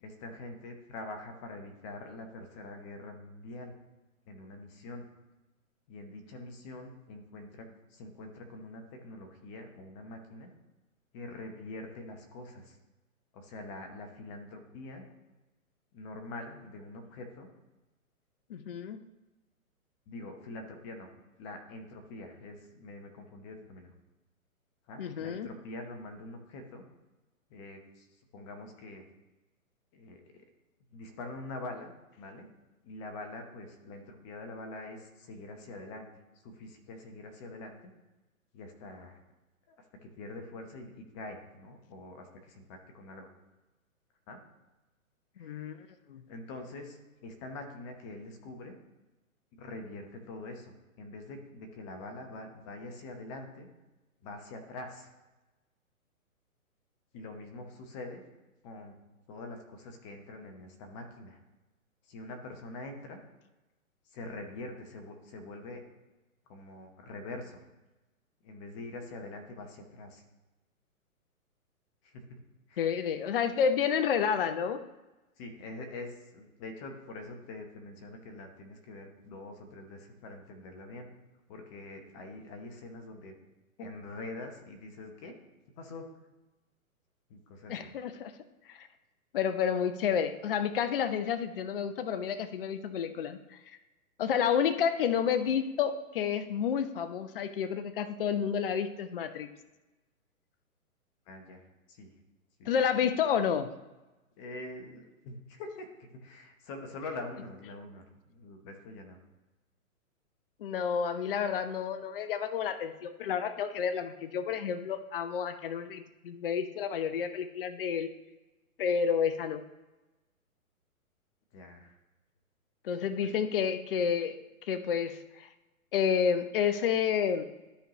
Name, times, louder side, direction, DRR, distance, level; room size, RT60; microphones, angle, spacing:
voice 1, 0.0-3.7 4.3-5.0 5.9-10.5 11.1-12.8 13.3-15.0 15.9-17.5 20.1-21.1 21.4-23.9 24.9-26.8 27.5-28.1 28.3-29.0 29.9-30.4 30.9-32.5 32.8-36.1 36.4-37.9 38.5-39.2 39.7-39.8 40.0-43.3 44.3-44.4 45.4-45.8 46.3-48.7 49.5-53.7 54.2-55.1 57.1-58.2 58.6-58.9 59.3-61.4 62.0-63.2 64.1-65.8 66.5-67.6 68.4-70.2 72.0-72.4 72.7-72.9 75.4-81.1 81.5-83.3 83.8-85.4 85.8-86.1 87.3-87.9 101.3-102.1 102.6-102.7 104.4-109.2 121.5-122.0 123.2-123.3, left 2 dB, 20° left, 4 dB, 0.9 m, -44 dB
voice 2, 18.5-19.0 25.0-25.5 45.4-45.8 46.1-46.3 72.8-74.8 87.7-88.3 88.7-88.9 89.3-93.6 94.2-99.5 102.7-103.7 110.6-118.1 118.8-119.6 122.8-124.4 124.7-125.5 125.9-127.4, left 7 dB, 40° left, 11 dB, 0.6 m, -30 dB
13.0 x 4.6 x 2.9 m, 1.1 s
hypercardioid pair, 145°, 43 cm